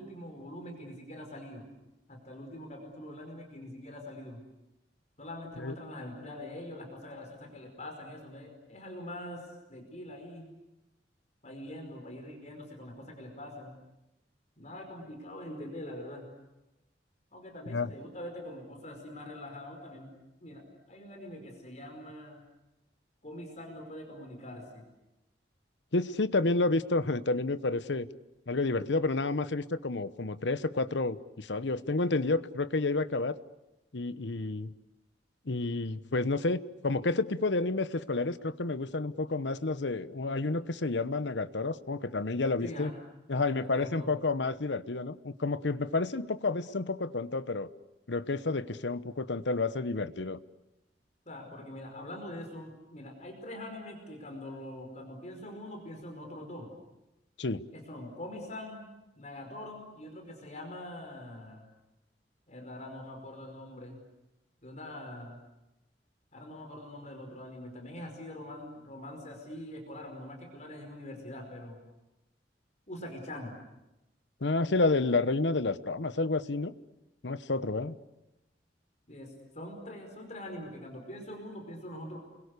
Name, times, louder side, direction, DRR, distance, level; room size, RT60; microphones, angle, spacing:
voice 1, 0.0-1.6 2.1-4.4 5.2-10.5 11.4-13.7 14.6-16.3 17.3-20.1 20.4-22.4 23.2-24.8 42.6-42.9 43.3-44.2 51.2-56.7 57.7-58.8 59.2-61.6 62.5-64.0 64.6-65.4 66.3-71.8 72.9-73.6 79.1-82.2, left 1 dB, 40° left, 3 dB, 5.1 m, -44 dB
voice 2, 25.9-28.1 28.5-33.4 33.9-34.7 35.5-42.9 43.3-47.7 48.1-50.4 57.4-57.7 74.4-76.7 77.2-78.0, left 3 dB, 90° left, 14 dB, 1.0 m, -30 dB
29.0 x 22.5 x 8.3 m, 0.95 s
head